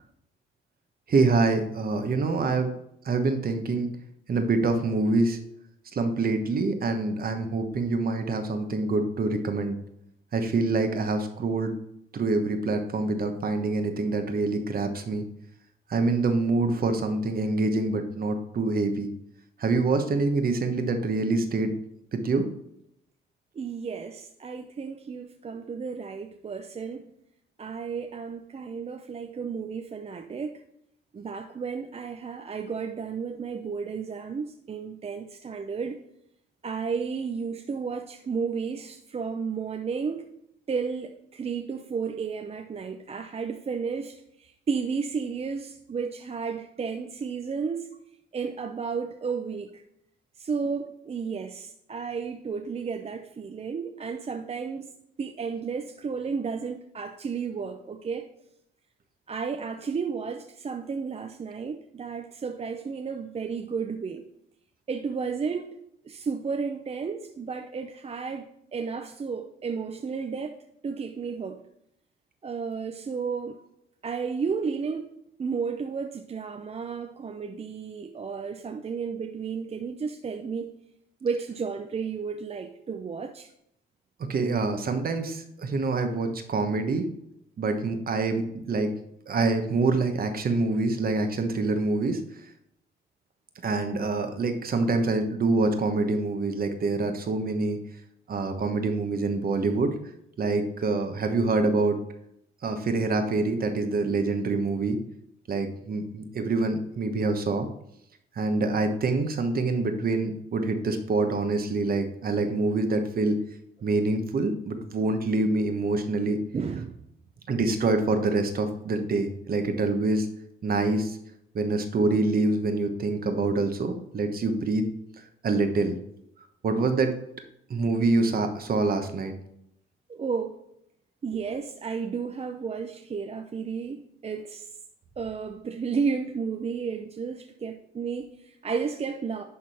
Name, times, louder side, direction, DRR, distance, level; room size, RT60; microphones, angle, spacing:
voice 1, 1.1-2.7 3.0-3.9 4.3-5.4 5.9-9.8 10.3-11.7 12.1-15.2 15.9-19.1 19.6-21.7 22.1-22.4 84.3-87.0 87.6-88.9 89.3-92.2 93.6-97.8 98.3-99.9 100.4-102.0 102.6-105.0 105.5-107.7 108.4-113.4 113.8-116.4 117.5-120.3 120.6-121.2 121.5-124.9 125.4-125.9 126.6-127.1 127.7-129.3, right 3 dB, 50° right, 7 dB, 1.2 m, -26 dB
voice 2, 23.6-27.1 27.6-30.5 31.1-36.0 36.6-40.3 40.7-47.9 48.3-49.8 50.4-58.3 59.3-64.3 64.9-70.6 70.8-71.6 72.4-73.6 74.0-75.1 75.4-80.7 81.2-83.5 116.5-117.0 130.1-130.6 131.2-134.7 135.2-139.4, right 5 dB, 30° right, 5 dB, 0.6 m, -33 dB
11.0 x 3.7 x 4.3 m, 0.76 s
cardioid pair, 90°, 20 cm